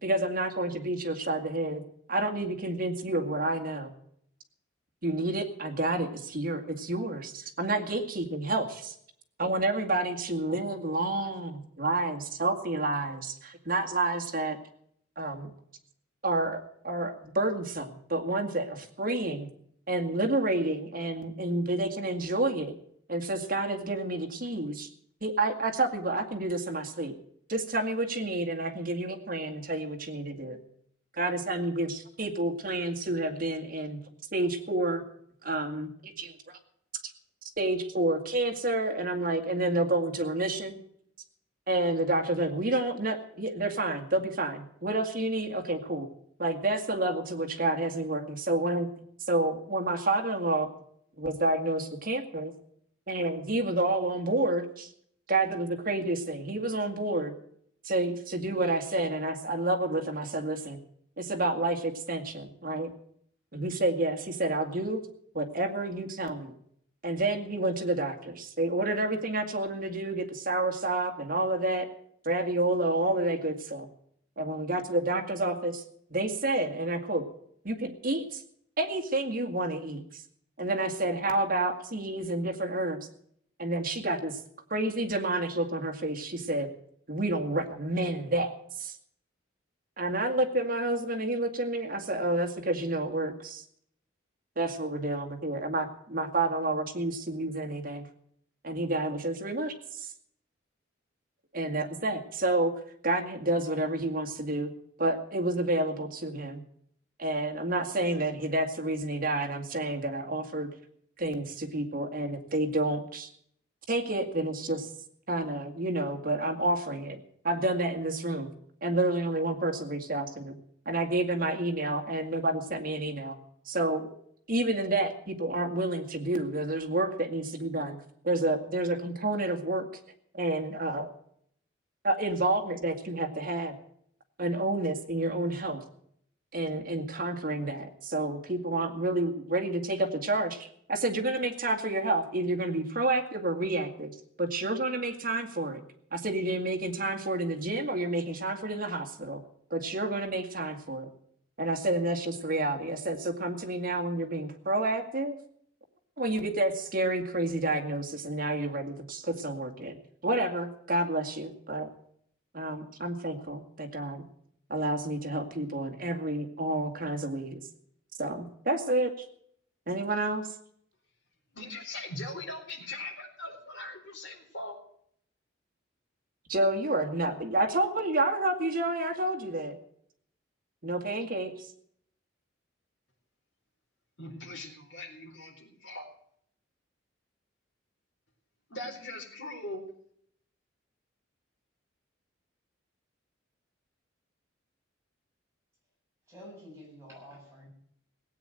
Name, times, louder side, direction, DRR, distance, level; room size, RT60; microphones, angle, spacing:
voice 1, 0.0-1.8 2.1-3.9 5.0-9.0 9.4-14.6 15.2-15.5 16.2-19.5 19.9-22.8 23.1-24.9 25.2-27.2 27.5-30.6 31.2-34.0 34.3-35.0 35.4-36.6 37.6-40.8 41.7-46.1 46.4-48.9 49.3-50.7 51.2-52.5 53.1-54.9 55.3-57.3 57.8-60.8 61.2-62.9 63.5-65.0 65.3-66.5 67.0-71.9 72.2-73.9 74.4-75.8 76.1-77.2 77.6-78.4 78.8-80.2 80.6-83.1 83.6-84.4 84.7-86.7 87.1-89.0 90.0-93.6 94.6-98.1 98.6-100.1 101.5-102.7 103.0-104.7 105.0-106.6 107.2-110.7 111.2-113.3 113.9-114.9 115.3-117.2 117.4-118.5 118.8-120.6 120.9-123.4 123.7-124.1 124.5-128.0 128.2-129.9 130.3-131.1 132.0-133.8 134.4-135.8 136.5-144.1 144.4-145.8 146.1-149.4 149.7-151.1 151.6-155.4 156.2-160.0 160.2-161.9 162.5-164.2 164.7-167.6 168.2-169.1 169.9-170.5 176.5-179.8 180.8-181.7, right 2 dB, 45° right, 3 dB, 2.1 m, -29 dB
voice 2, 171.5-174.8 184.2-186.1 188.7-189.8, left 2 dB, 65° left, 1 dB, 4.2 m, -40 dB
voice 3, 196.3-197.7, equal, 15° right, -3 dB, 7.9 m, -48 dB
18.0 x 9.1 x 7.8 m, 0.66 s
head